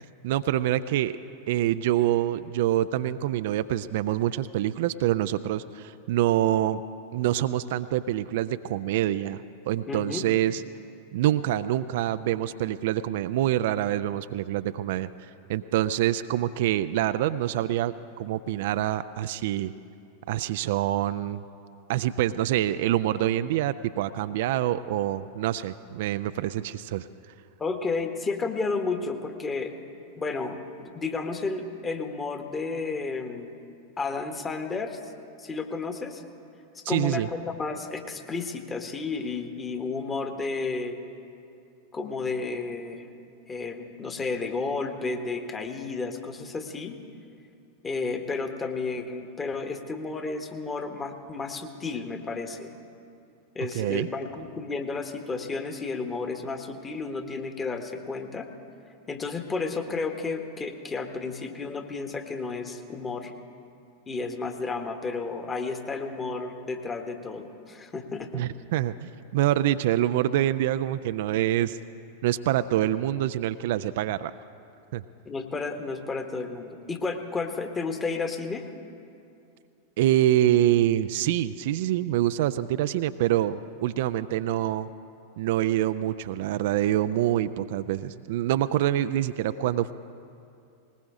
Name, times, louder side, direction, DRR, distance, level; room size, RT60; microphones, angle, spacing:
voice 1, 0.2-1.2 1.5-6.8 7.1-10.6 11.1-15.1 15.5-19.7 20.3-21.4 21.9-27.1 36.9-37.3 53.7-54.1 68.3-71.8 72.2-74.3 74.9-75.0 80.0-84.9 85.4-89.9, right 13 dB, 55° right, 12 dB, 0.3 m, -26 dB
voice 2, 9.9-10.3 27.6-29.7 30.2-33.5 34.0-35.0 35.4-36.2 36.7-41.0 41.9-43.1 43.5-47.0 47.8-52.7 53.5-58.5 59.1-63.3 64.1-68.4 75.2-78.7, left 4 dB, 20° left, 7 dB, 1.2 m, -32 dB
20.0 x 19.5 x 3.6 m, 2.5 s
figure-of-eight pair, 90°, 0 cm